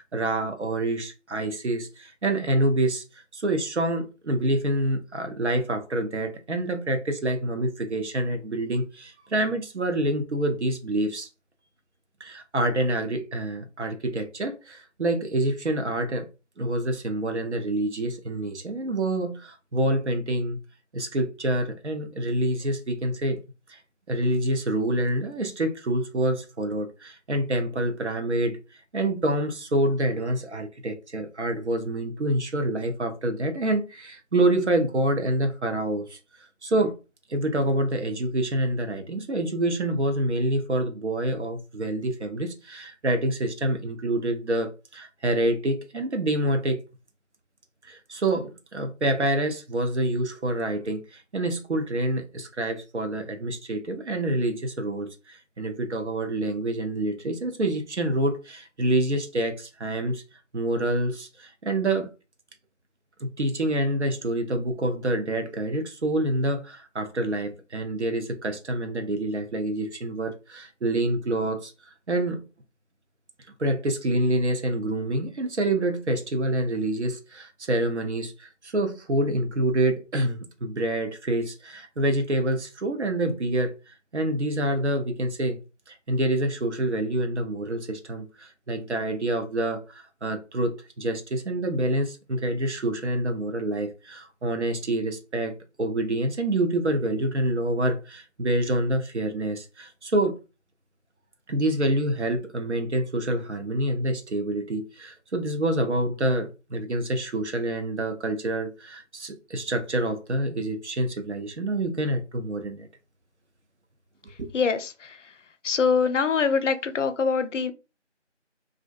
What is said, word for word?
Ra, Orish, Isis, and Anubis. So a strong belief in uh, life after that, and the practice like mummification and building pyramids were linked to uh, these beliefs. Art and agri- uh, architecture, like Egyptian art uh, was the symbol and the religious in nature, and wall, wall painting, sculpture, and religious, we can say, religious rule and uh, strict rules was followed, and temple, pyramid, and tombs showed the advanced architecture. Art was meant to ensure life after that and glorify God and the pharaohs. So if we talk about the education and the writing, so education was mainly for the boy of wealthy families. Writing system included the heretic and the demotic. So, uh, papyrus was the used for writing, and school trained scribes for the administrative and religious roles. And if we talk about language and literature, so Egyptian wrote religious texts, hymns, morals, and the teaching and the story. The book of the dead guided soul in the afterlife, and there is a custom in the daily life, like Egyptian were lean clothes and practice cleanliness and grooming, and celebrate festival and religious ceremonies. So food included bread, fish, vegetables, fruit, and the beer. And these are the, we can say, and there is a social value and the moral system, like the idea of the uh, truth, justice, and the balance guided social and the moral life. Honesty, respect, obedience, and duty were valued, and law were based on the fairness. So these values help uh, maintain social harmony and the stability. So this was about the, we can say, social and the cultural s- structure of the Egyptian civilization. Now you can add to more in it. Yes. So now I would like to talk about the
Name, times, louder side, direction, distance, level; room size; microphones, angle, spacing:
voice 1, 0.0-11.3 12.2-16.3 16.6-20.6 20.9-23.4 23.7-23.8 24.1-28.6 28.9-36.2 36.6-37.0 37.3-46.8 47.8-60.2 60.5-62.1 63.2-71.7 72.1-72.4 73.6-85.6 85.9-95.5 95.8-100.3 101.5-112.9 114.4-114.5, right 1 dB, 65° right, 0.6 m, -27 dB
voice 2, 115.6-117.7, left 5 dB, 80° left, 0.5 m, -23 dB
2.5 x 2.1 x 2.4 m
figure-of-eight pair, 175°, 37 cm